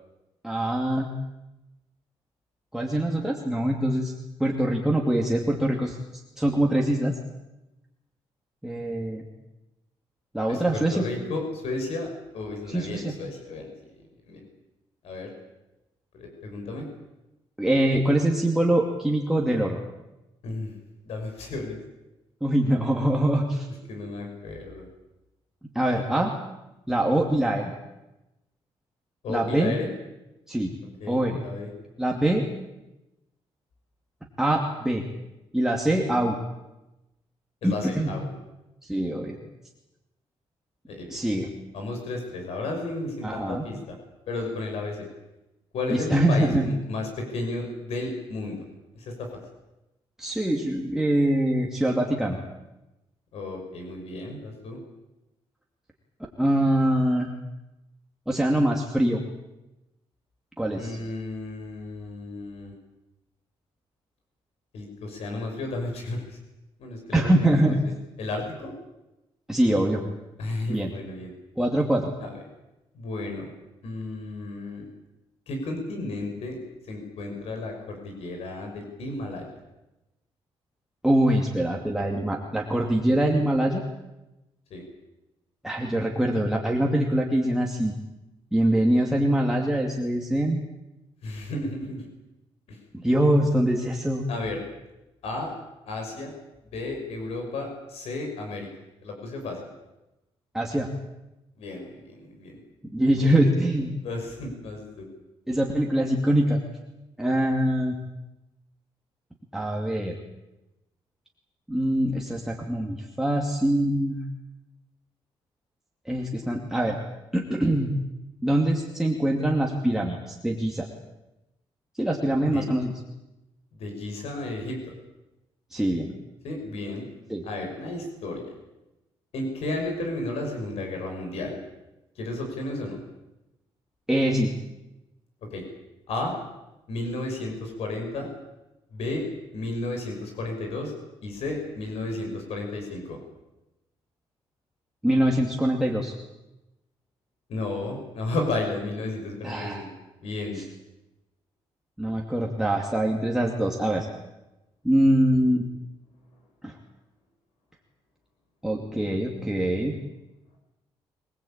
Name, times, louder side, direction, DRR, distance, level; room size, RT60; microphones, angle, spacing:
voice 1, 0.4-1.1 2.7-4.1 4.4-6.0 6.4-7.2 8.6-9.2 10.3-11.1 12.7-13.1 17.6-19.8 22.4-23.7 25.7-26.3 26.9-27.7 29.3-29.7 30.5-30.7 31.1-31.4 32.0-32.4 34.4-35.0 35.5-36.4 37.6-38.1 38.8-39.4 41.1-41.5 43.2-43.6 45.9-46.7 50.2-52.4 56.4-57.3 58.3-59.2 60.6-61.0 67.1-67.8 69.5-70.0 70.7-70.9 71.6-72.1 81.0-83.8 85.6-87.9 88.5-90.6 92.9-94.2 100.5-100.9 102.8-103.9 105.5-106.6 107.2-108.0 109.5-110.2 111.7-114.2 116.1-117.0 117.3-117.9 118.4-120.9 122.0-122.9 125.7-126.1 127.3-127.4 134.1-134.5 145.0-146.1 149.4-149.9 152.0-154.1 154.8-155.7 156.6-156.7 158.6-160.0, right 1 dB, 5° right, -1 dB, 2.5 m, -24 dB
voice 2, 10.5-13.7 14.3-14.4 15.0-15.3 16.1-16.9 20.4-20.7 21.0-21.8 23.9-24.9 29.2-29.9 31.0-31.7 37.6-38.3 40.9-41.2 41.7-44.0 44.3-45.1 45.7-48.6 48.9-49.3 53.3-54.8 60.7-62.7 64.7-66.4 66.8-67.7 68.2-68.7 70.4-71.3 72.2-72.3 72.9-73.5 73.8-74.9 75.5-76.6 76.8-79.5 84.7-84.8 91.2-92.0 92.7-92.8 94.3-94.6 95.2-95.5 95.9-96.3 96.7-98.7 99.0-99.7 101.6-102.6 104.0-105.1 122.5-122.7 123.8-124.9 126.4-127.0 127.4-128.5 129.3-131.5 132.1-133.0 135.5-135.6 136.1-136.4 136.9-138.3 138.9-139.2 139.5-140.9 141.2-143.2 147.5-149.9 150.2-150.6, left 2 dB, 75° left, 3 dB, 6.2 m, -33 dB
25.0 x 19.0 x 8.9 m, 0.97 s
cardioid pair, 135°, 10 cm